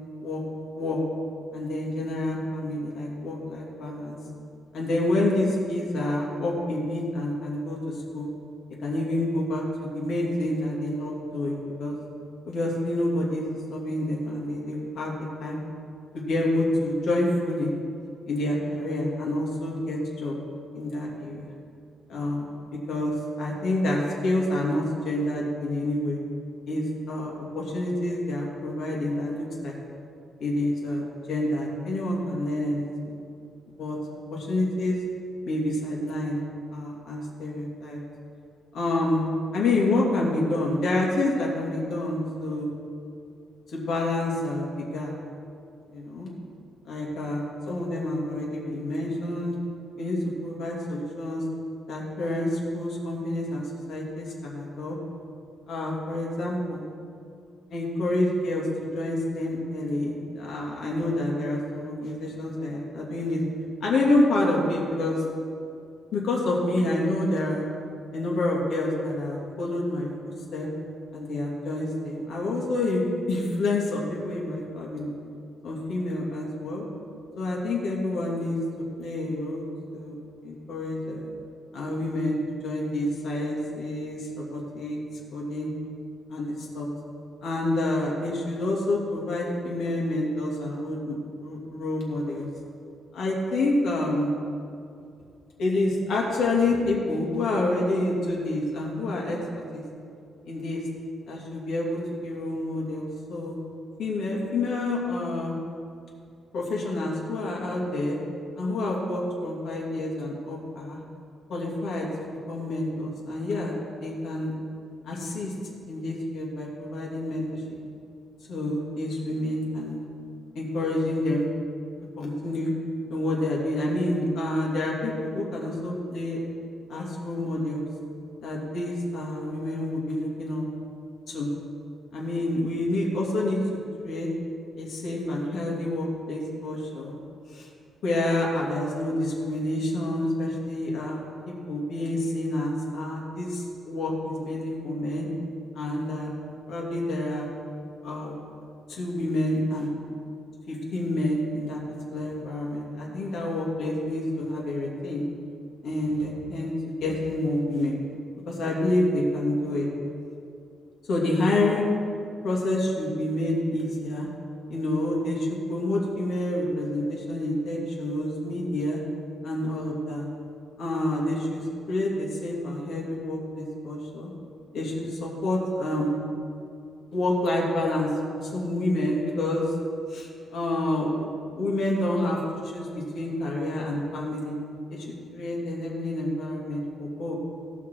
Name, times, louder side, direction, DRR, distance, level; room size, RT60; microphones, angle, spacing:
voice 1, 1.5-4.2 4.7-7.8 8.1-8.3 8.8-12.0 12.4-13.4 13.7-15.1 15.4-15.6 16.1-17.7 18.3-20.4 20.7-21.5 22.1-22.5 22.9-26.2 26.7-29.8 30.4-33.1 33.8-34.0 34.3-35.0 35.5-36.4 36.7-38.0 38.7-42.7 43.7-45.1 45.9-46.3 46.8-49.5 50.0-51.4 51.9-55.0 55.7-56.8 57.7-63.4 63.8-65.2 66.1-67.6 68.1-70.7 71.1-75.1 75.6-76.9 77.4-79.7 79.9-81.3 81.7-85.0 85.3-85.7 86.3-86.9 87.4-91.1 91.4-92.5 93.1-94.3 95.6-99.4 99.7-99.8 100.5-100.8 101.3-103.6 104.0-105.6 106.5-108.2 108.6-111.0 111.5-113.7 114.0-114.5 115.0-115.5 115.8-117.8 118.5-120.0 120.5-121.5 122.2-122.7 123.1-126.4 126.9-127.9 128.4-130.6 131.3-131.5 132.1-133.6 134.0-134.3 134.7-137.2 137.5-137.7 138.0-145.3 145.7-146.4 146.7-147.5 148.0-148.3 148.9-149.9 150.7-151.8 152.1-155.2 155.8-156.7 157.0-158.0 158.5-159.9 161.1-161.8 162.4-164.3 164.7-169.0 169.4-170.3 170.8-174.3 174.7-176.2 177.1-178.1 178.4-179.7 180.1-181.3 181.5-182.4 182.7-184.5 184.9-185.0 185.3-187.3, left 1 dB, 65° left, -3 dB, 2.6 m, -28 dB
17.5 x 5.9 x 4.7 m, 2.4 s
cardioid pair, 175°, 0 cm